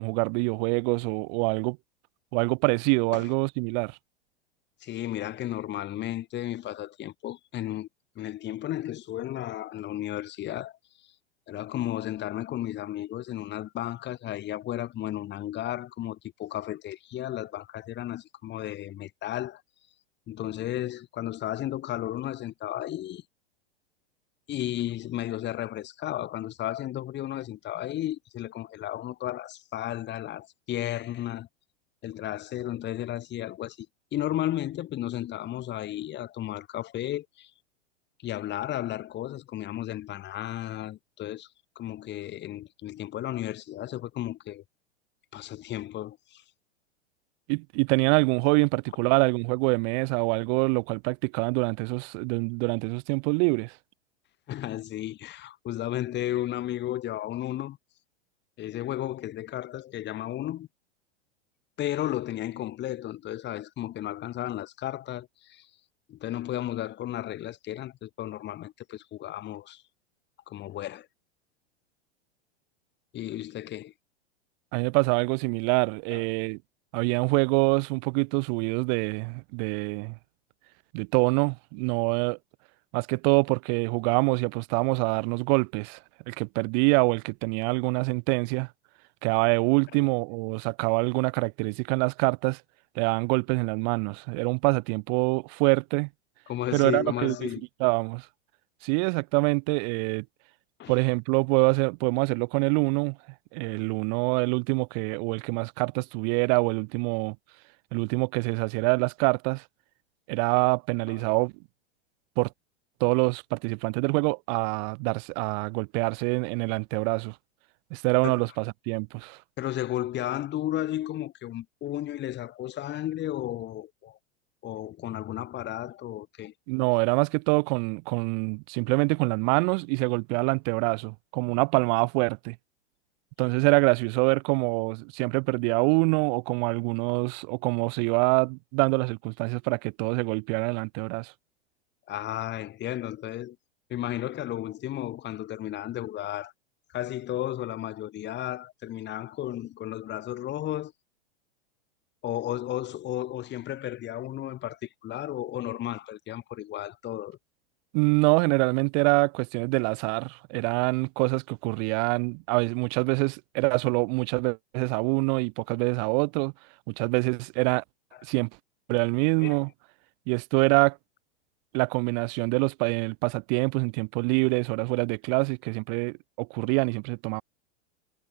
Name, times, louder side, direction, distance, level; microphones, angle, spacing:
voice 1, 0.0-1.8 2.3-4.0 47.5-53.7 74.7-76.6 76.9-80.2 80.9-82.4 82.9-86.0 86.3-88.7 89.2-92.6 93.0-96.1 96.7-97.5 97.8-98.3 98.8-100.2 100.9-103.2 103.5-107.4 107.9-109.6 110.3-111.5 112.4-112.5 113.0-117.3 117.9-119.4 126.7-132.6 133.4-141.3 157.9-166.5 166.9-167.8 168.2-168.5 168.9-169.7 170.3-171.0 171.7-177.4, right 40 dB or more, 40° right, 0.6 m, -25 dB
voice 2, 4.8-7.9 8.1-10.8 11.5-19.6 20.3-23.2 24.5-31.5 32.0-33.9 34.1-37.5 38.2-41.5 41.7-44.6 45.3-46.4 54.5-57.8 58.6-60.7 61.8-65.7 66.1-69.8 70.5-71.1 73.1-73.9 76.1-76.2 90.0-90.1 96.5-97.6 100.8-101.0 111.1-111.2 118.2-118.4 119.6-124.2 124.6-126.5 142.1-143.6 143.9-146.5 146.9-150.9 152.2-157.4 169.4-169.6, left 13 dB, 30° left, 3.2 m, -34 dB
hypercardioid pair, 110°, 33 cm